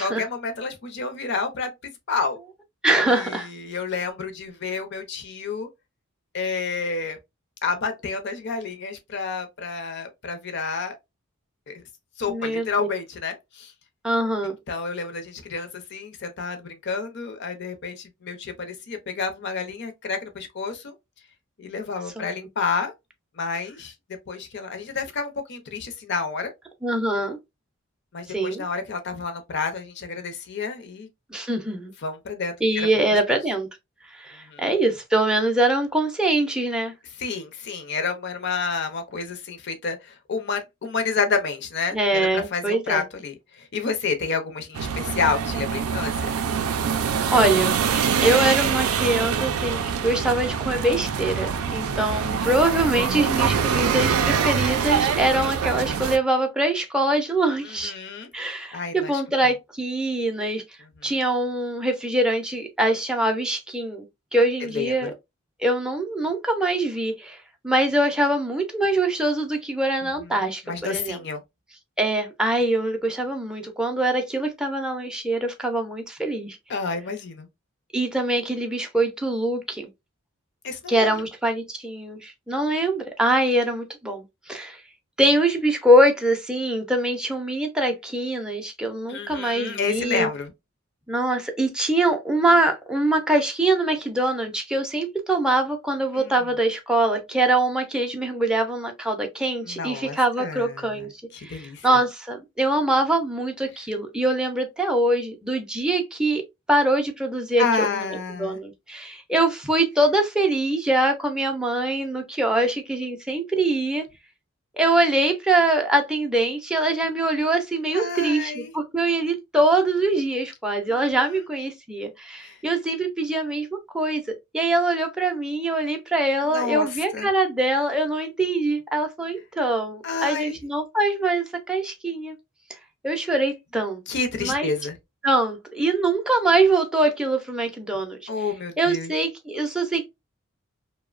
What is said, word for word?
Qualquer momento elas podiam virar o prato principal. E eu lembro de ver o meu tio, eh, abatendo as galinhas pra pra pra virar, eh, sopa, Meu Deus. literalmente, né. Aham. Então eu lembro da gente criança, assim, sentado brincando, aí de repente meu tio aparecia, pegava uma galinha, creque no pescoço, e levava pra Só. limpar, mas depois que ela a gente até ficava um pouquinho triste, assim, na hora Aham. mas depois na Sim. hora que ela estava lá no prato, a gente agradecia e vamos pra dentro, porque era E muito era pra gostoso. dentro. É Uhum. isso, pelo menos eram conscientes, né. Sim, sim, era uma era uma uma coisa, assim, feita huma humanizadamente, né, era pra É, fazer o pois é. prato ali. E você, tem alguma, assim, especial que te lembra a infância? Olha, eu era uma criança, assim, que gostava de comer besteira, então provavelmente as minhas comidas preferidas eram aquelas que eu levava pra escola de lanche. Uhum. Ai, Tipo um lanche muito bom. traquinas, Uhum. tinha um refrigerante, aí se chamava Skin, que hoje em Eu dia lembro. eu não nunca mais vi, mas eu achava muito mais gostoso do que Guaraná Uhum. Antártica, Mais por exemplo. docinho. É, ai, eu gostava muito, quando era aquilo que estava na lancheira eu ficava muito feliz. Ah, imagino. E também aquele biscoito Luque, Esse não que eram lembro. uns palitinhos. Não lembra? Ai, era muito bom. Tem uns biscoitos, assim, também tinha um mini traquinas que eu nunca mais Uhum, esse vi. lembro. Nossa, e tinha uma uma casquinha no McDonald's que eu sempre tomava quando eu voltava Hum. da escola, que era uma que eles mergulhavam na calda quente e Nossa, ficava crocante. que delícia. Nossa, eu amava muito aquilo, e eu lembro até hoje do dia que parou de produzir aquilo no Ah. McDonald's. Eu fui toda feliz já com a minha mãe no quiosque que a gente sempre ia, eu olhei pra atendente e ela já me olhou, assim, meio triste, Ai. porque eu ia ali todos os dias quase, ela já me conhecia. E eu sempre pedia a mesma coisa, e aí ela olhou pra mim, eu olhei pra ela, eu vi a Nossa. cara dela, eu não entendi. Ela falou: "Então, a gente Ai. não faz mais essa casquinha". Eu chorei tanto, Que mas tristeza. tanto, e nunca mais voltou aquilo para o McDonald's. Oh, meu Eu Deus. sei que eu só sei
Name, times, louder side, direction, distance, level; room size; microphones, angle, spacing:
voice 1, 0.0-2.4 3.0-5.7 6.3-7.2 7.6-11.0 11.7-11.8 12.2-13.7 14.7-20.9 21.6-22.9 23.4-23.9 24.3-26.5 28.1-31.1 32.0-32.9 33.3-33.4 34.3-34.7 37.2-46.3 57.7-58.3 58.7-59.1 59.4-59.5 61.0-61.1 64.7-65.1 70.7-71.4 76.7-77.5 80.6-81.2 89.1-90.5 96.1-96.4 99.6-101.1 101.3-102.0 107.6-108.6 117.9-118.7 120.9-121.4 122.4-122.5 126.4-126.9 127.1-127.3 130.0-130.5 134.1-135.0 138.3-139.1, left 4 dB, 55° left, 0.5 m, -29 dB
voice 2, 2.8-3.5 12.3-12.9 14.0-14.6 22.2-22.3 26.8-27.4 28.3-28.7 31.3-31.9 32.6-33.7 34.1-36.9 41.9-43.0 47.3-47.8 48.2-49.8 50.0-57.9 58.3-60.6 61.0-64.1 64.3-65.1 65.6-67.4 67.6-71.2 72.0-76.6 77.9-79.9 80.9-84.8 85.2-90.3 91.1-101.1 101.4-106.4 106.7-108.1 108.4-114.0 114.8-123.7 123.9-124.2 124.5-132.3 133.0-134.0 134.4-134.7 135.2-138.2 138.8-140.1, right 2 dB, 5° right, 0.4 m, -23 dB
sound 1, 44.7-56.2, right 7 dB, 85° right, 0.4 m, -24 dB
2.7 x 2.1 x 2.3 m
head